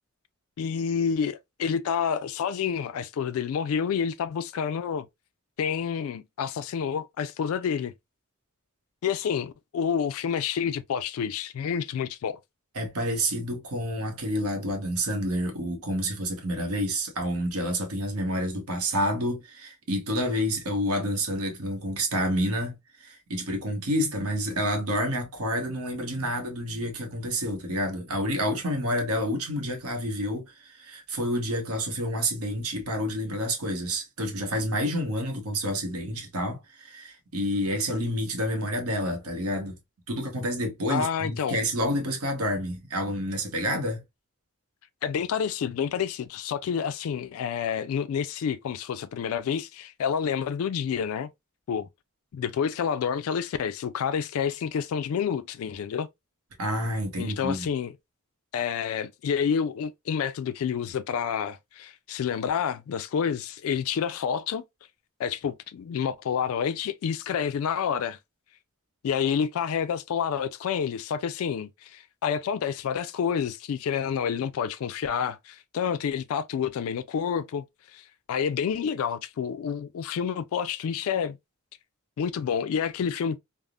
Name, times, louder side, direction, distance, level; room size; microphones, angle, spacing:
voice 1, 0.6-5.1 5.6-7.9 9.0-12.4 40.9-41.6 45.0-51.3 51.7-51.9 52.3-56.1 57.2-57.9 58.5-64.6 65.2-68.2 69.0-77.6 77.9-81.4 82.2-83.4, left 7 dB, 75° left, 0.3 m, -29 dB
voice 2, 12.7-39.8 40.1-44.0 56.6-57.7, equal, 85° right, 1.0 m, -29 dB
3.4 x 2.0 x 2.3 m
head